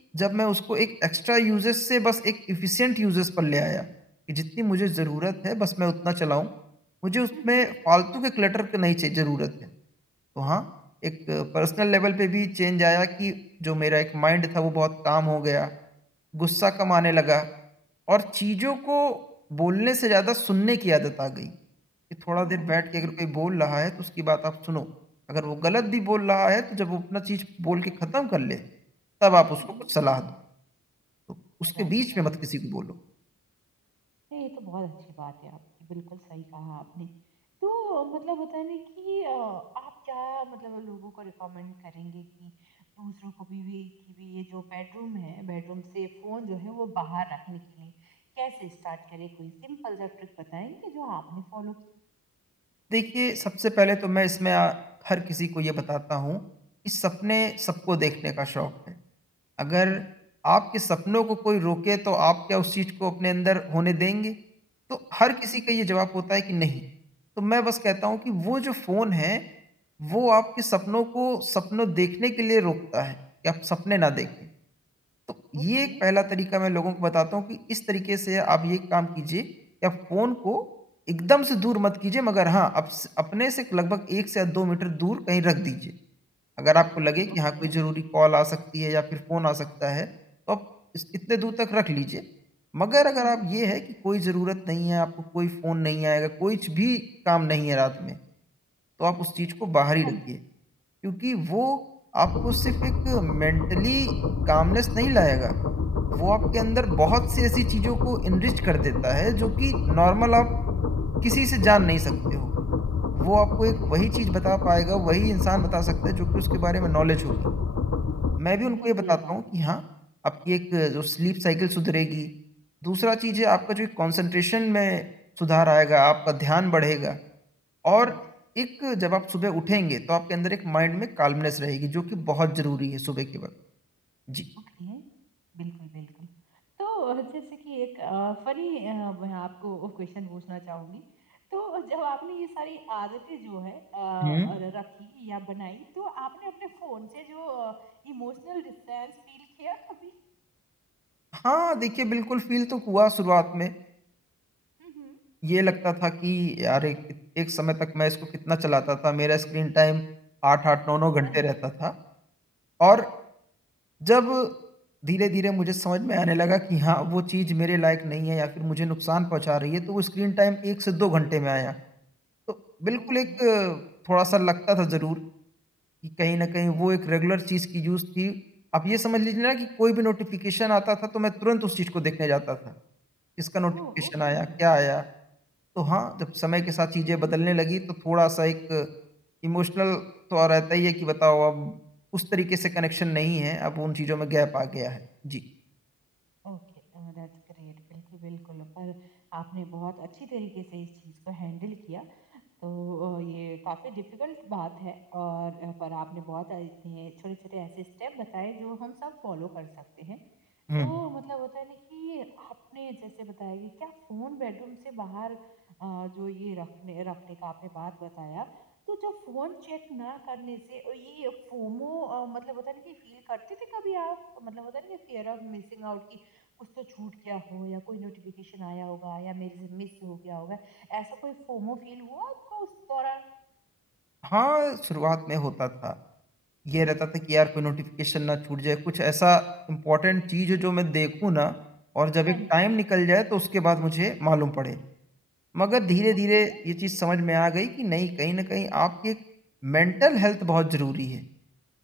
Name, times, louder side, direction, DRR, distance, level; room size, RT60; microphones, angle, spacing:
voice 1, 0.1-3.9 4.3-6.5 7.0-9.5 10.4-10.6 11.0-13.4 13.6-15.7 16.3-17.5 18.1-19.2 19.5-21.5 22.3-24.9 25.3-28.6 29.2-30.3 31.6-32.9 52.9-54.7 55.0-56.4 56.8-58.9 59.6-60.0 60.4-64.4 64.9-66.8 67.4-69.4 70.0-73.2 73.4-74.5 75.5-79.5 79.8-80.7 81.1-85.9 86.6-90.1 90.5-90.6 90.9-92.2 92.7-98.2 99.0-100.4 101.0-101.8 102.1-104.1 104.5-105.5 106.1-110.5 111.2-112.5 113.1-117.4 118.4-119.8 120.2-122.3 122.8-125.0 125.4-127.2 127.8-128.1 128.6-133.5 134.3-134.4 144.2-144.5 151.3-153.7 155.4-157.0 157.4-158.2 158.5-160.0 160.4-161.9 162.8-163.1 164.0-164.5 165.0-171.8 172.5-175.2 176.2-178.4 178.7-182.7 183.4-185.1 185.8-188.9 189.4-190.0 190.3-191.7 192.1-195.4 210.7-210.9 234.2-235.9 236.7-241.5 242.0-244.8 245.5-249.2 249.6-251.2, equal, 10° right, 11 dB, 2.0 m, -24 dB
voice 2, 7.3-7.7 22.3-23.2 29.6-29.8 31.7-32.3 34.3-35.5 35.8-37.1 37.6-43.9 44.2-51.8 59.8-60.0 65.3-65.7 75.6-76.0 87.2-87.7 93.0-93.4 100.0-100.2 106.2-106.5 113.7-113.9 118.7-119.3 128.0-128.2 134.8-135.0 135.5-136.3 136.8-150.1 154.8-155.2 161.2-161.5 173.0-173.5 183.7-184.6 196.4-196.6 196.9-197.3 197.5-209.7 210.0-210.2 210.8-215.4 215.8-218.5 218.9-233.3 242.3-242.5 246.3-246.6, right 6 dB, 90° right, 9 dB, 1.7 m, -36 dB
sound 1, 102.3-118.4, left 5 dB, 45° left, 1.4 m, -26 dB
25.5 x 23.5 x 7.1 m, 0.70 s
wide cardioid pair, 75°, 34 cm